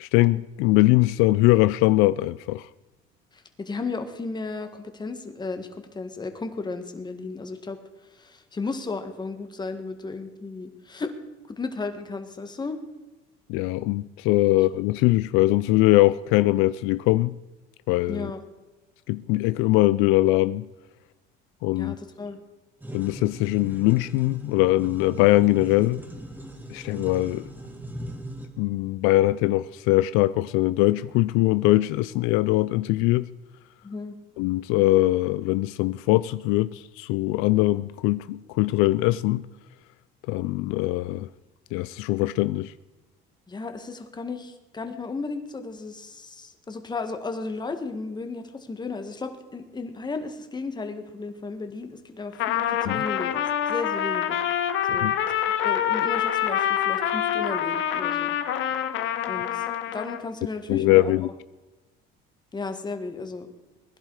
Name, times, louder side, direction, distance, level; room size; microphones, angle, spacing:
voice 1, 0.0-2.7 13.5-17.3 17.9-18.3 19.1-20.7 21.6-22.0 22.9-26.0 26.7-27.4 28.6-33.3 34.4-39.5 40.3-41.3 41.7-42.7 52.8-53.0 55.0-55.1 60.7-61.3, left 18 dB, 85° left, 0.4 m, -22 dB
voice 2, 3.3-7.8 8.1-11.1 11.5-12.8 14.5-14.6 18.1-18.4 21.8-22.4 33.8-34.2 43.5-54.4 54.8-55.1 55.6-58.4 59.3-61.2 62.5-63.5, left 3 dB, 20° left, 1.8 m, -34 dB
sound 1, 22.8-28.5, right 1 dB, 10° right, 2.2 m, -39 dB
Trumpet, 52.4-60.2, left 10 dB, 70° left, 1.2 m, -26 dB
20.5 x 11.0 x 4.8 m
cardioid pair, 110°, 21 cm